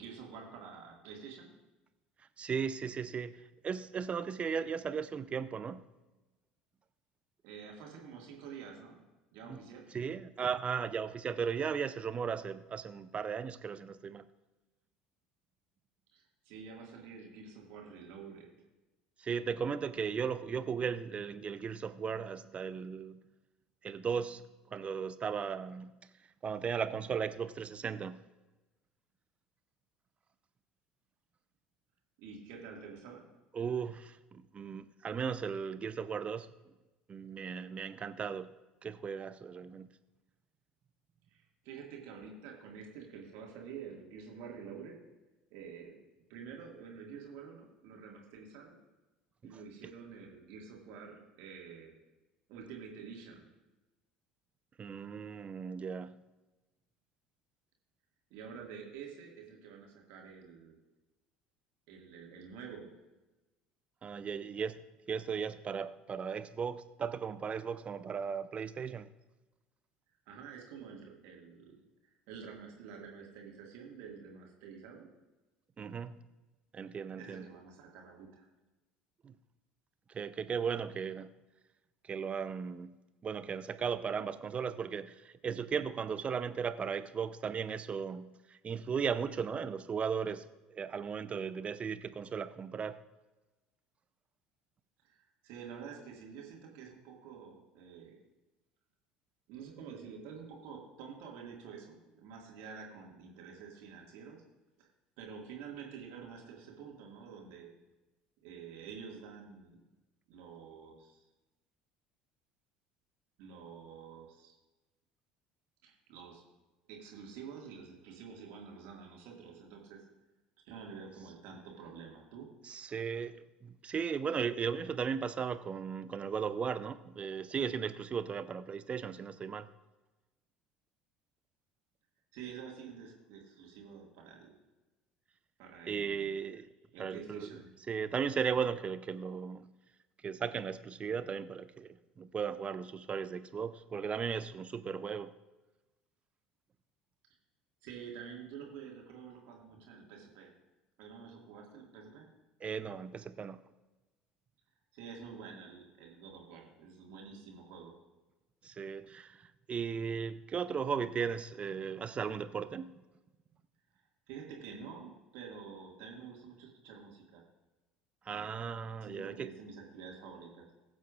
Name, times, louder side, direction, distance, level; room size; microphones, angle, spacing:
voice 1, 0.0-1.5 7.4-9.0 9.3-9.9 16.1-18.5 32.2-33.3 41.3-45.0 45.5-45.9 46.3-48.8 49.4-51.9 52.5-53.4 58.3-60.8 61.9-62.9 70.3-71.8 72.0-75.1 77.2-78.5 95.0-98.2 99.5-104.4 104.8-104.9 105.2-107.7 108.4-109.8 110.3-111.2 113.4-114.6 115.8-116.4 116.9-120.1 120.7-122.5 132.3-134.5 135.6-136.4 136.9-137.7 147.8-150.5 151.0-152.3 154.9-158.0 163.9-167.4 168.3-168.6 169.0-170.7, right 6 dB, 55° right, 2.0 m, -48 dB
voice 2, 2.4-5.8 9.5-9.6 9.9-14.3 19.2-23.2 23.8-24.4 24.7-25.9 26.4-28.2 33.5-36.5 37.1-38.5 38.8-39.9 49.4-49.6 54.8-56.2 64.0-64.8 65.1-69.1 75.8-76.2 76.7-77.5 79.2-79.3 80.1-81.3 82.0-82.9 83.2-90.5 90.7-93.0 122.6-129.7 135.9-136.7 137.0-137.6 137.9-139.7 140.2-145.3 152.6-153.6 158.6-162.9 168.2-169.5, right 6 dB, 30° right, 0.5 m, -36 dB
20.5 x 7.4 x 2.5 m
figure-of-eight pair, 65°, 4 cm